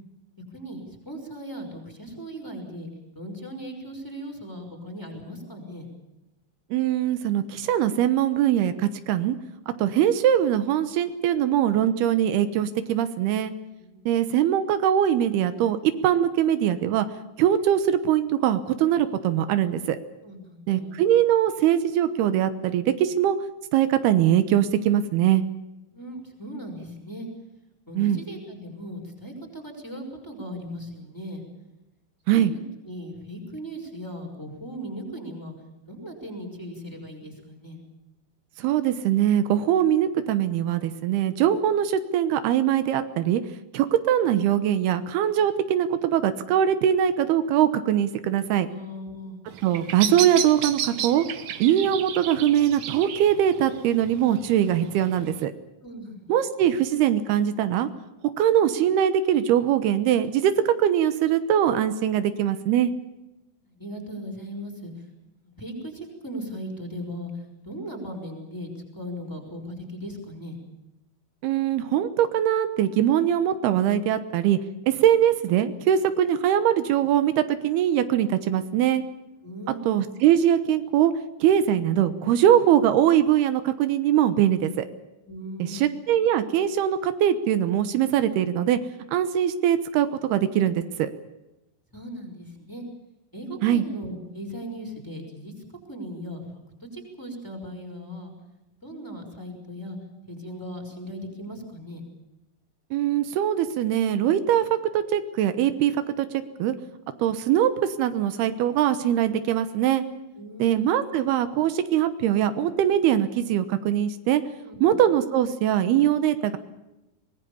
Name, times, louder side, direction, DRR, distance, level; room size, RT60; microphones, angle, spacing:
voice 1, 0.5-2.9 3.1-5.9 13.8-14.1 20.2-21.0 25.9-27.3 27.9-31.4 32.3-32.4 32.8-35.5 35.9-37.8 48.6-49.4 55.8-56.3 63.6-65.1 65.4-70.6 79.4-79.8 85.3-85.9 91.9-92.8 93.3-98.3 98.8-100.0 100.3-102.0 110.4-110.8 114.6-115.0, equal, 5° left, 1 dB, 5.4 m, -38 dB
voice 2, 6.7-9.4 9.8-13.5 14.1-17.1 17.4-20.0 20.7-23.4 23.7-25.4 28.0-28.2 32.3-32.5 38.6-43.4 43.7-48.7 49.6-51.3 51.6-55.5 56.3-57.9 58.4-62.9 71.4-74.6 74.9-79.0 79.9-81.1 81.4-84.9 85.6-88.8 89.1-91.1 93.6-93.8 102.9-106.7 107.2-110.0 110.6-114.4 114.8-116.6, right 10 dB, 85° right, 11 dB, 3.1 m, -22 dB
Bird vocalization bird call bird song, 49.5-55.4, right 10 dB, 65° right, 2.0 m, -33 dB
24.5 x 20.0 x 7.1 m, 0.96 s
omnidirectional pair, 4.5 m